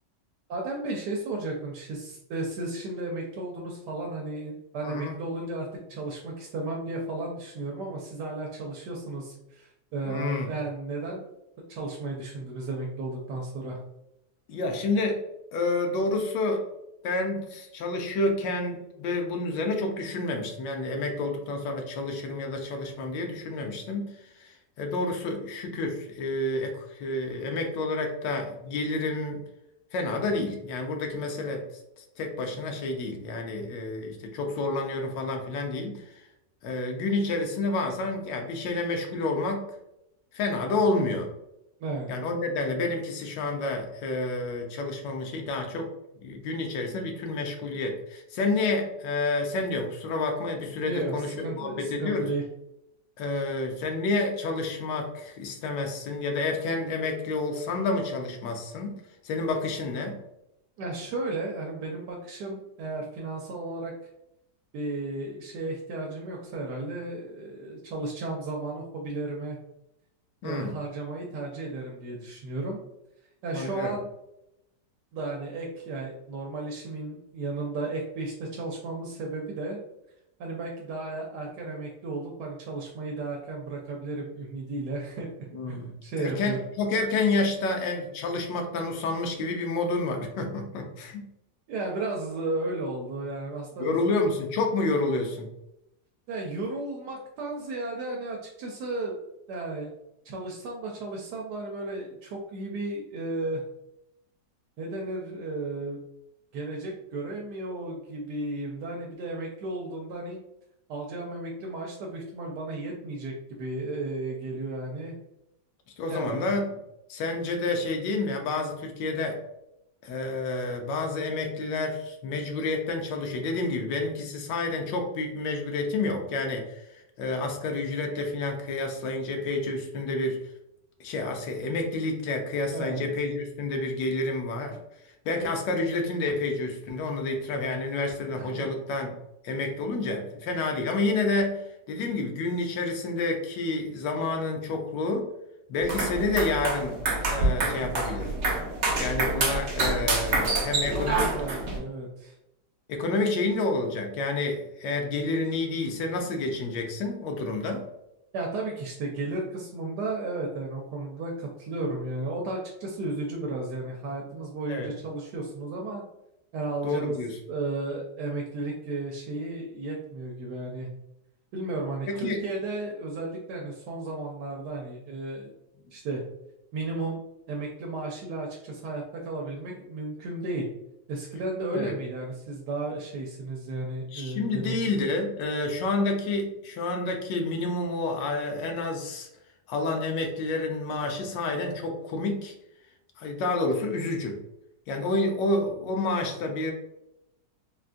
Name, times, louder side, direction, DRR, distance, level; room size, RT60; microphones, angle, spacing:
voice 1, 0.5-11.2 11.7-13.8 41.8-42.1 50.8-51.1 51.4-52.4 53.3-53.4 60.8-63.9 64.7-69.6 70.4-72.8 73.4-74.1 75.1-79.8 80.4-86.6 91.7-94.0 96.3-99.1 99.5-99.9 100.2-103.6 104.8-106.0 106.5-110.4 110.9-115.1 116.1-116.5 132.7-133.0 138.3-138.6 150.8-152.3 158.3-166.0 166.5-167.2 167.5-170.9 171.5-175.5 175.9-176.2 176.7-177.2 177.5-180.7 181.1-184.9, right 2 dB, 75° right, 0 dB, 1.1 m, -34 dB
voice 2, 4.8-5.1 10.1-10.5 14.5-15.2 15.5-16.6 17.0-29.4 29.9-31.7 32.0-36.2 36.6-39.7 40.3-41.3 42.1-45.9 46.2-52.3 53.2-60.2 70.4-70.8 73.5-73.9 85.5-85.9 86.2-91.3 93.8-95.5 116.0-116.8 117.1-119.4 120.0-130.4 131.0-139.1 139.4-145.3 145.7-147.0 147.3-148.4 149.0-151.3 152.9-157.9 164.7-164.9 166.8-167.4 172.1-172.4 181.7-181.9 184.1-189.3 189.7-192.5 193.2-194.4 194.9-196.7, left 2 dB, 85° left, 3 dB, 1.3 m, -29 dB
sound 1, 145.8-151.8, right 2 dB, 50° right, 0.9 m, -27 dB
3.8 x 2.3 x 2.4 m, 0.84 s
omnidirectional pair, 1.9 m